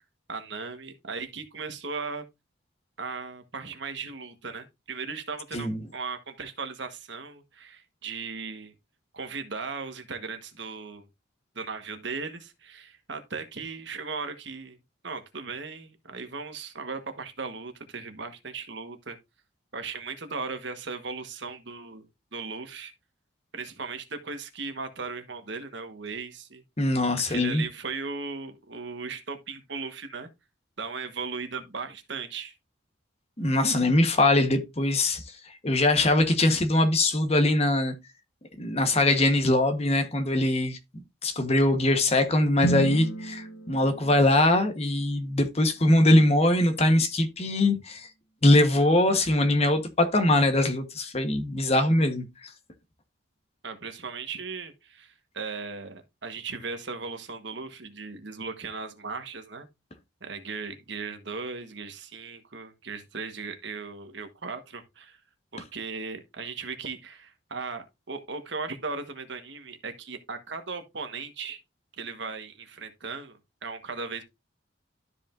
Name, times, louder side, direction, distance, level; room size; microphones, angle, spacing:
voice 1, 0.3-2.3 3.0-8.7 9.1-11.1 11.5-14.8 15.0-19.2 19.7-22.1 22.3-22.9 23.5-26.6 27.1-30.3 30.8-32.5 53.6-59.7 60.2-65.2 65.5-71.6 72.0-74.2, right 4 dB, 60° right, 1.3 m, -37 dB
voice 2, 26.8-27.6 33.4-37.9 38.6-40.8 41.2-48.1 48.4-52.5, left 1 dB, 30° left, 1.1 m, -22 dB
sound 1, 42.6-46.6, right 1 dB, 60° left, 1.2 m, -35 dB
12.5 x 5.0 x 2.5 m
head